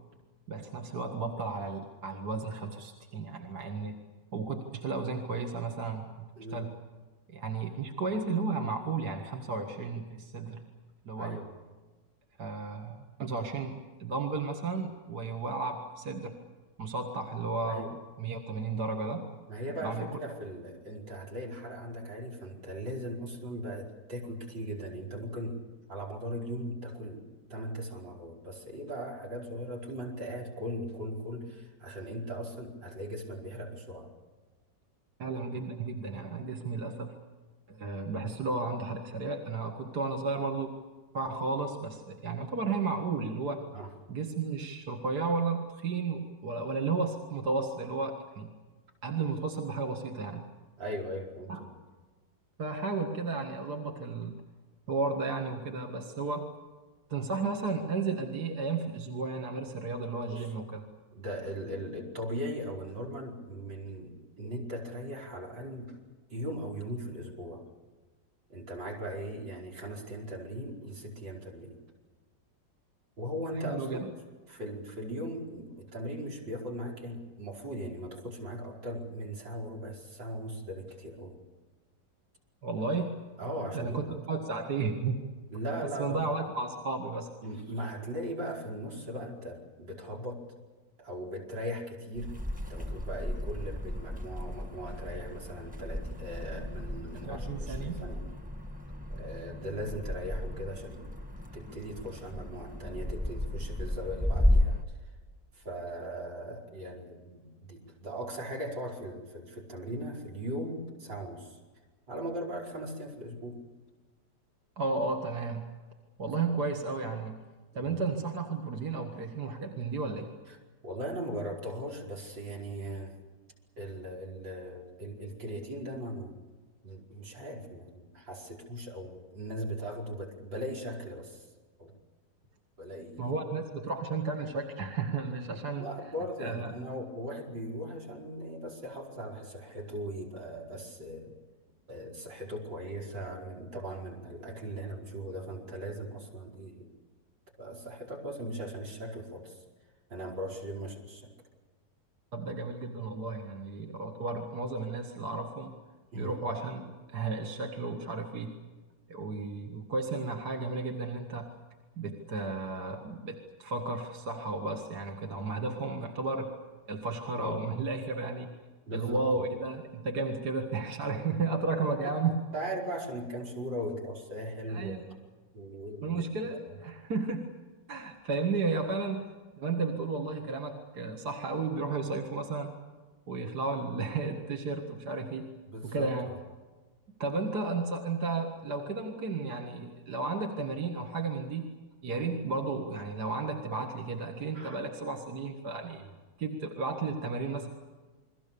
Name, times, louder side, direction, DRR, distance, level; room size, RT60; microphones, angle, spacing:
voice 1, 0.5-4.0 4.3-6.7 7.3-10.6 11.1-11.4 12.4-16.4 16.8-17.9 18.2-19.3 19.8-20.1 35.2-37.2 37.7-40.7 41.1-43.6 44.1-48.5 49.0-50.5 51.5-51.7 52.6-54.4 54.9-56.5 57.1-60.8 73.7-74.1 82.6-83.2 83.7-85.3 86.0-87.3 97.2-98.0 114.8-115.7 116.2-117.4 117.7-120.3 133.2-135.9 136.4-136.7 152.3-155.7 156.2-158.5 159.1-161.5 162.0-166.5 166.9-168.5 168.9-172.4 174.7-175.2 176.0-177.5 177.9-179.3 179.6-182.7 183.3-185.5 185.8-186.3 187.2-191.7 192.0-196.0 196.4-197.7, right 4 dB, 60° right, 2 dB, 2.4 m, -33 dB
voice 2, 6.4-6.7 11.2-11.5 17.7-17.9 19.5-25.6 25.9-27.2 27.5-34.1 35.3-35.4 43.7-43.9 50.8-51.7 60.3-60.5 61.1-66.0 66.3-67.6 68.5-71.8 73.2-74.1 74.5-81.4 83.4-84.2 85.5-86.2 87.4-90.4 91.0-92.3 92.7-98.3 99.1-101.1 101.5-105.1 105.5-111.6 112.1-113.6 117.7-118.0 120.5-120.6 120.8-123.2 123.8-126.4 126.8-131.5 131.8-131.9 132.8-133.3 135.6-141.3 141.9-146.9 147.6-149.6 150.1-151.3 156.1-156.4 167.3-167.6 168.9-169.4 171.8-172.1 172.5-175.0 175.5-176.3 185.7-186.1 194.5-194.8 196.0-196.1, equal, 80° right, -2 dB, 5.7 m, -39 dB
sound 1, 92.2-104.8, left 1 dB, 5° right, 1.5 m, -33 dB
29.0 x 22.0 x 7.0 m, 1.3 s
omnidirectional pair, 2.0 m